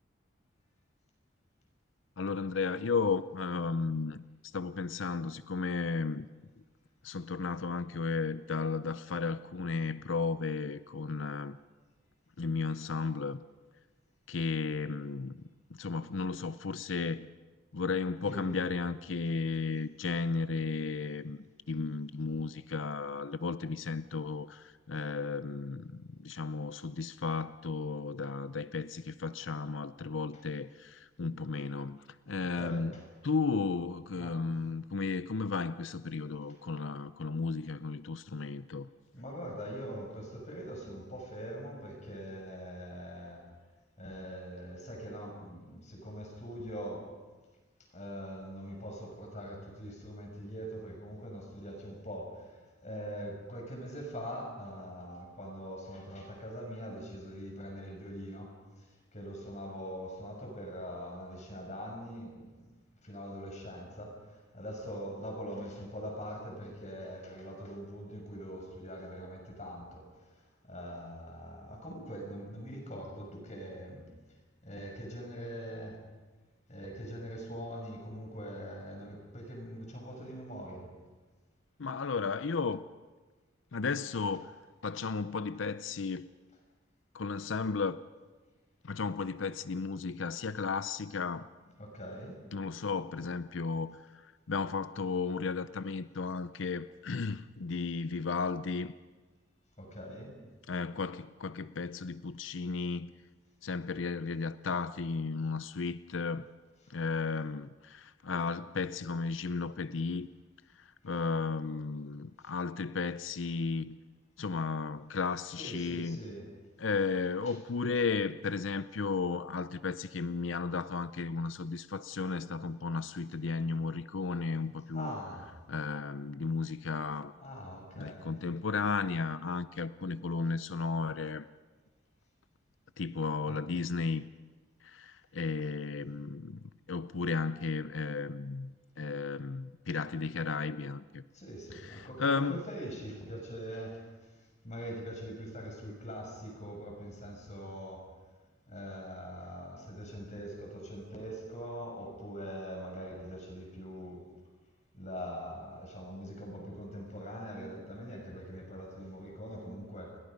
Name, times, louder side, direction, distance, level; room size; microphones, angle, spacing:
voice 1, 2.2-4.2 4.5-6.3 7.0-11.6 12.4-13.4 14.3-15.4 15.8-17.3 17.7-32.0 32.3-32.9 33.2-38.9 81.8-82.8 83.7-84.5 84.8-86.3 87.1-88.0 88.8-91.5 92.5-98.9 100.7-103.1 103.6-106.5 106.9-110.3 110.8-114.0 114.4-116.2 116.8-125.2 125.7-127.4 127.9-131.5 133.0-134.2 134.8-141.2 141.7-142.6, left 4 dB, 85° left, 0.6 m, -34 dB
voice 2, 18.2-18.8 32.4-33.0 34.1-34.4 39.1-43.5 44.0-47.1 47.9-62.7 63.0-74.1 74.6-76.0 76.7-80.9 91.8-92.4 99.8-100.3 115.6-116.5 124.9-125.5 127.3-128.4 133.5-133.6 141.3-148.1 148.7-154.3 154.9-160.2, equal, 40° left, 6.6 m, -43 dB
29.5 x 22.5 x 5.3 m
head